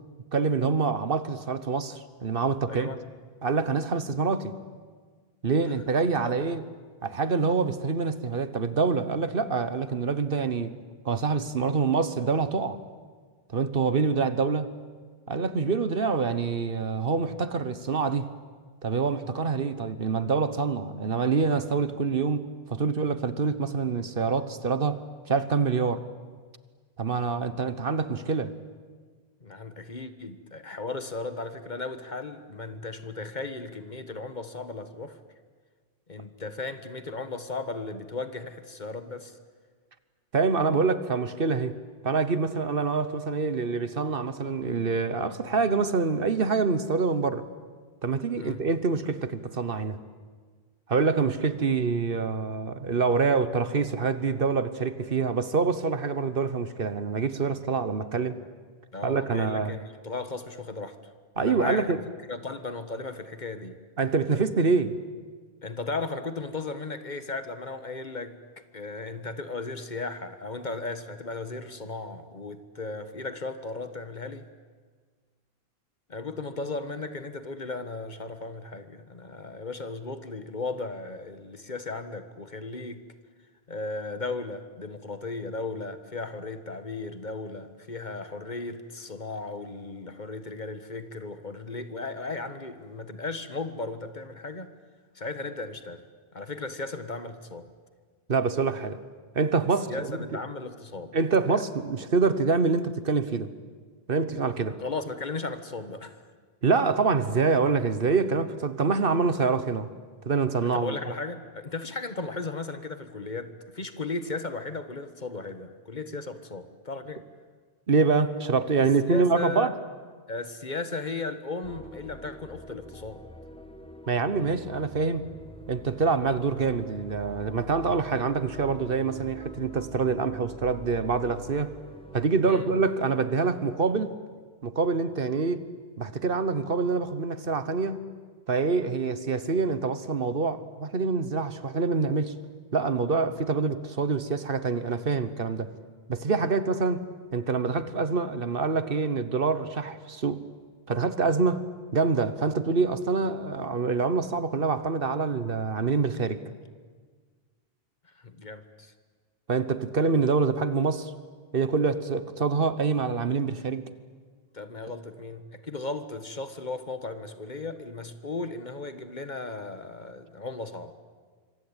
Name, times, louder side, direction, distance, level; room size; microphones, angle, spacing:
voice 1, 0.3-2.9 3.4-4.6 5.4-6.6 7.0-10.7 11.0-12.8 13.5-14.7 15.3-18.3 18.8-25.0 25.3-26.0 27.0-28.5 40.3-41.8 42.0-47.4 48.0-50.0 50.9-58.4 59.0-59.7 61.4-62.0 64.0-64.9 98.3-99.0 99.3-100.2 101.1-103.5 104.1-104.8 106.6-109.9 110.3-111.0 117.9-119.7 124.1-125.3 125.7-131.8 132.1-134.2 134.6-135.6 136.0-138.1 138.5-142.3 142.7-145.7 146.1-147.0 147.3-150.4 150.9-151.6 151.9-156.4 159.5-161.1 161.5-163.8, right 4 dB, 60° right, 1.3 m, -26 dB
voice 2, 2.7-3.0 6.2-6.6 29.4-35.2 36.1-39.4 48.4-48.6 58.9-61.0 61.4-62.0 62.3-63.8 64.3-64.5 65.6-68.4 68.7-74.5 76.1-83.1 83.7-94.8 95.2-96.1 96.3-97.7 99.9-101.2 101.5-101.6 104.8-106.2 110.6-117.2 118.8-119.7 120.3-123.2 132.5-132.7 158.1-158.9 164.5-171.0, left 3 dB, 45° left, 1.6 m, -36 dB
sound 1, 121.6-132.4, equal, 5° left, 1.5 m, -45 dB
25.5 x 25.0 x 8.9 m
omnidirectional pair, 1.0 m